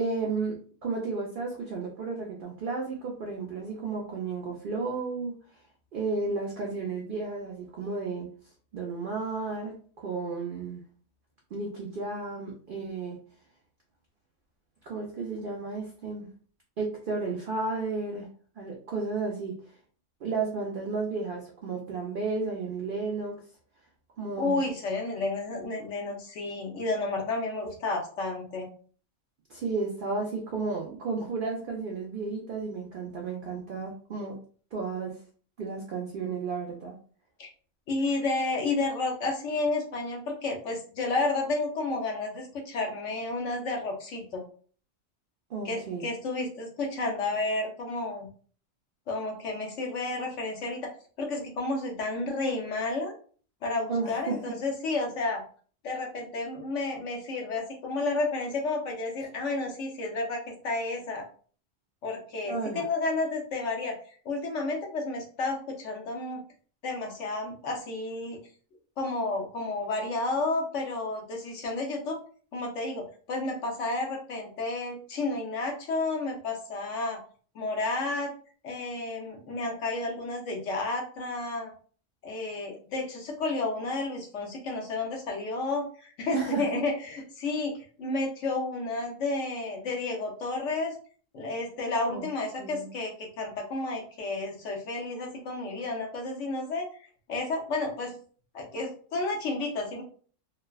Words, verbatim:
Em, como te digo, estaba escuchando por el reggaetón clásico, por ejemplo, así como con Ñengo Flow, eh, las canciones viejas, así como de Don Omar, con Nicky Jam, eh, ¿cómo es que se llama este? Héctor el Father, al- cosas así. Las bandas más viejas, como Plan B, Zion y Lennox, como, Uy, Zion y Lennox, Le- Lennox, sí, y Don Omar también me gusta bastante. sí, estaba así como con puras canciones viejitas y me encanta, me encanta como todas las canciones, la verdad. Y de, y de rock así en español, porque pues yo la verdad tengo como ganas de escucharme unas de rockcito, que, Ok. que estuviste escuchando, a ver cómo, como que me sirve de referencia ahorita, porque es que como soy tan re mala para buscar, entonces sí, o sea, de repente me, me sirve así como la referencia como para yo decir, ah, bueno, sí, sí, es verdad que está esa, porque sí Ajá. tengo ganas de, de variar. Últimamente pues me he estado escuchando mm, demasiado así como, como variado, pero decisión de YouTube, como te digo, pues me pasa de repente Chino y Nacho, me pasa Morat, eh, me han caído algunas de Yatra, eh, de hecho se colió una de Luis Fonsi que no sé dónde salió, este, sí, metió una de, de Diego Torres, este, la última, Ok. esa que, es- que, que canta como de que soy feliz así con mi vida, una cosa así, no sé, esa, bueno, pues a que es una chimbita, ¿sí?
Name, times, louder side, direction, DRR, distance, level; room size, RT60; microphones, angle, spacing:
voice 1, 0.0-5.4 5.9-8.3 8.7-10.8 11.5-13.2 14.8-16.3 16.8-18.3 18.6-19.6 20.2-23.4 24.2-24.6 29.5-34.4 34.7-35.1 35.6-37.0 45.5-46.1 53.9-54.4 62.5-62.8 86.3-86.7 92.1-92.2 92.6-92.9, right 4 dB, 80° right, 0 dB, 0.4 m, -33 dB
voice 2, 24.3-28.7 37.4-37.5 37.9-44.4 45.6-48.3 49.1-50.9 51.2-53.1 53.6-55.4 55.8-61.2 62.0-64.0 64.2-66.4 66.8-68.4 69.0-72.2 72.5-77.2 77.5-78.3 78.6-81.7 82.2-91.0 91.3-96.9 97.3-98.2 98.5-100.0, left 3 dB, 65° left, 1 dB, 0.9 m, -31 dB
3.2 x 2.0 x 2.2 m, 0.43 s
omnidirectional pair, 1.5 m